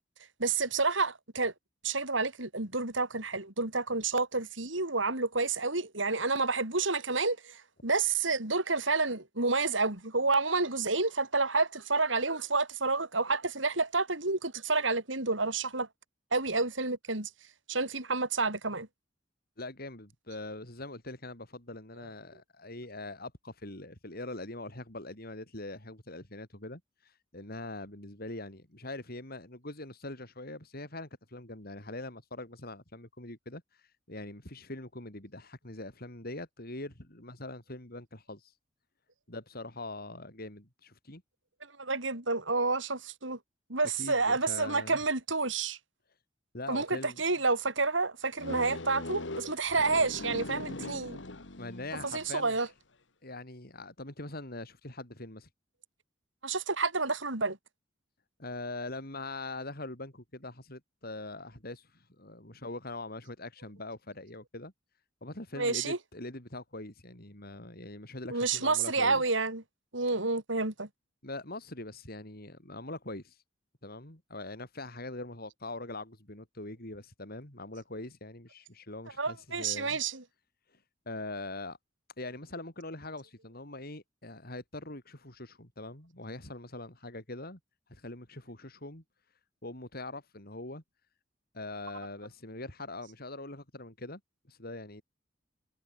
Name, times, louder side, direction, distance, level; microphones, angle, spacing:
voice 1, 0.4-1.5 1.8-15.9 16.3-17.3 17.7-18.9 41.8-43.4 43.7-45.8 46.7-51.2 52.1-52.7 56.4-57.6 65.5-66.0 68.3-69.6 69.9-70.9 79.2-80.2, right 3 dB, 90° right, 6.3 m, -29 dB
voice 2, 19.6-38.5 39.3-41.2 44.0-45.0 46.5-47.2 51.6-52.6 53.2-55.5 58.4-64.7 65.2-69.2 71.2-73.4 73.8-80.0 81.1-81.8 82.2-87.6 87.9-89.0 89.6-90.8 91.5-94.2 94.5-95.0, left 2 dB, 55° left, 6.4 m, -42 dB
sound 1, 48.4-52.4, left 2 dB, 70° left, 2.0 m, -41 dB
head